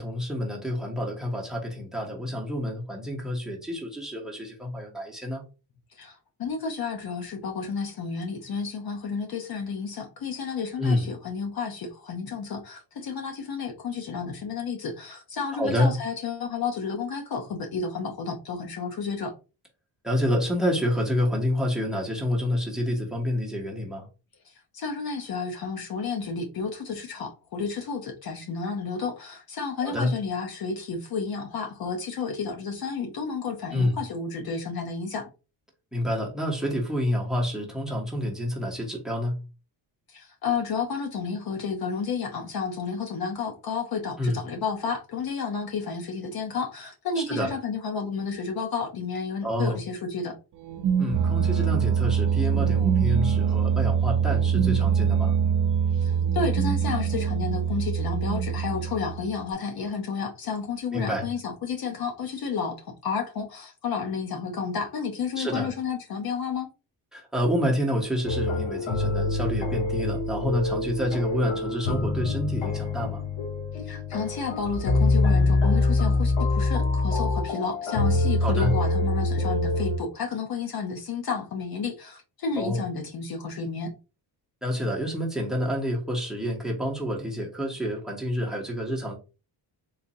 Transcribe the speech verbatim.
同事们呢对环保的看法差别挺大的。我想入门环境科学，基础知识和学习方法有哪一些呢？环境科学啊，主要是包括生态系统原理、资源循环和人类对自然的影响。可以先了解生态学、嗯，环境化学和环境政策，再结合垃圾分类、空气质量等身边的例子。像入好的，围教材、全球环保组织的公开课和本地的环保活动，都很适合初学者。了解了。生态学和这个环境化学有哪些生活中的实际例子，方便理解原理吗？像生态学啊，就常用食物链举例，比如兔子吃草，狐狸吃兔子，展示能量的流动。像环境化学好的，里啊，水体富营养化和汽车尾气导致的酸雨，都能够反映化嗯，学物质对生态的影响。明白了。那水体富营养化时，通常重点监测哪些指标呢？呃，主要关注总磷和这个溶解氧，像总磷和总氮高高会导致藻嗯，类爆发，溶解氧呢可以反映水体的健康。那你可以查查是的。本地环保部门的水质报告，里面有会有这些哦，数据的。嗯，空气质量检测时，P M 二点五、P M 十和二氧化氮是最常见的吗？对，这三项是最常见的空气质量标志，还有臭氧和一氧化碳也很重要。像空气污染会明白。影响呼吸健康，尤其对老童、儿童和老人的影响会更大。那你平时会关注是的，生态质量变化吗？呃，雾霾天呢，我确实是容易没精神的，效率也变低了。然后呢，长期在这个污染城市生活，对身体影响大吗？长期啊暴露在空气污染中，容易出现呼吸不顺、咳嗽和疲劳。像细颗粒物好的，啊，它会慢慢损伤你的肺部，还可能会影响你的心脏和免疫力，甚至影响哦，你的情绪和睡眠。了解了。有什么简单的案例或实验可以帮助我理解科学、环境日还有这个日常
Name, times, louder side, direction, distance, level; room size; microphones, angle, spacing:
voice 1, 0.0-5.4 10.8-11.1 15.5-15.9 20.0-24.1 29.8-30.1 33.7-34.0 35.9-39.4 44.2-44.4 47.2-47.5 49.4-49.8 51.0-55.3 60.9-61.3 65.4-65.7 67.1-73.2 78.4-78.7 82.6-82.8 84.6-89.2, left 1 dB, ahead, 1.1 m, -28 dB
voice 2, 6.0-19.3 24.7-35.3 40.1-50.4 56.0-66.7 73.8-83.9, left 5 dB, 50° left, 0.8 m, -31 dB
sound 1, 50.6-59.4, right 7 dB, 60° right, 0.7 m, -24 dB
sound 2, 68.2-80.0, left 2 dB, 85° left, 1.3 m, -25 dB
4.0 x 2.7 x 2.7 m
cardioid pair, 130°, 46 cm